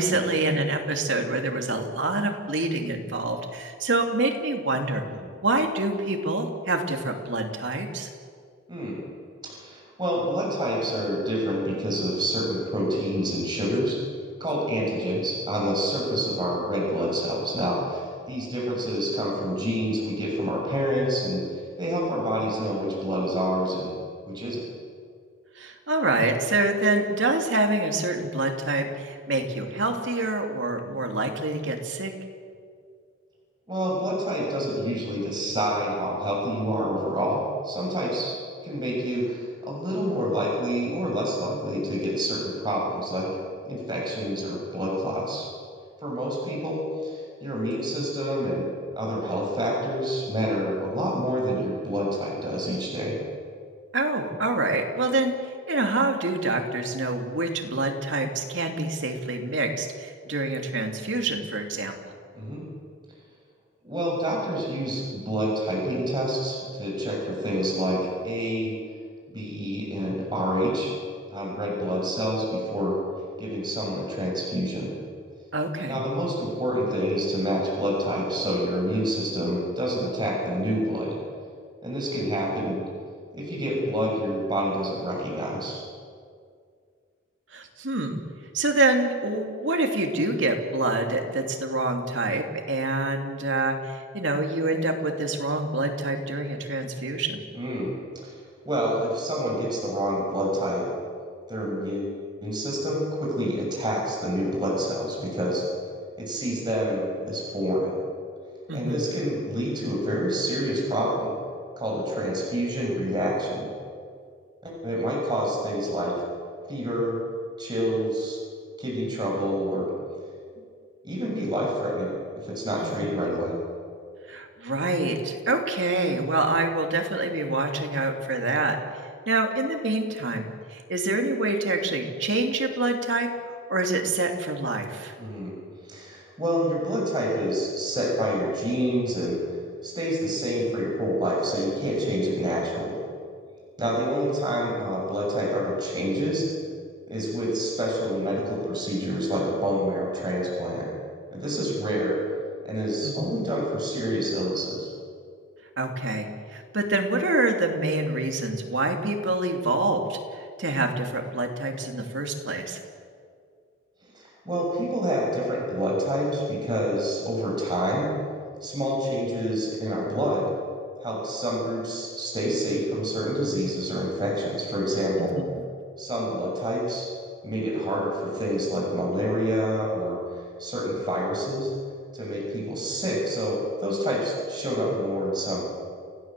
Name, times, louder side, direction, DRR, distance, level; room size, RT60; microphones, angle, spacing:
voice 1, 0.0-5.0 5.4-8.1 25.6-32.1 53.9-55.3 55.7-62.0 75.5-76.0 87.5-88.2 88.5-97.4 108.7-109.0 122.8-122.9 124.3-128.8 129.3-133.3 133.7-135.1 153.0-153.1 155.8-160.2 160.6-162.8 175.2-175.5, right 2 dB, 70° right, 4 dB, 2.8 m, -26 dB
voice 2, 9.5-14.0 14.4-21.4 21.8-23.9 24.3-24.6 33.7-38.3 38.6-43.3 43.7-45.5 46.0-48.7 48.9-53.2 62.3-62.6 63.8-68.7 69.3-70.9 71.3-73.0 73.4-74.9 75.9-81.2 81.8-82.8 83.3-85.8 97.5-97.9 98.2-98.4 98.7-100.8 101.5-102.1 102.4-105.6 106.2-107.9 108.7-111.3 111.8-113.7 114.6-116.1 116.7-117.2 117.6-118.4 118.8-119.9 121.0-123.5 135.2-135.6 135.9-139.4 139.8-142.9 143.8-146.4 147.1-150.8 151.3-152.2 152.6-154.9 164.0-168.1 168.6-170.5 171.0-175.4 176.0-177.1 177.4-180.2 180.6-181.7 182.1-185.7, equal, 25° right, -3 dB, 7.0 m, -27 dB
29.0 x 17.0 x 7.6 m, 2.1 s
head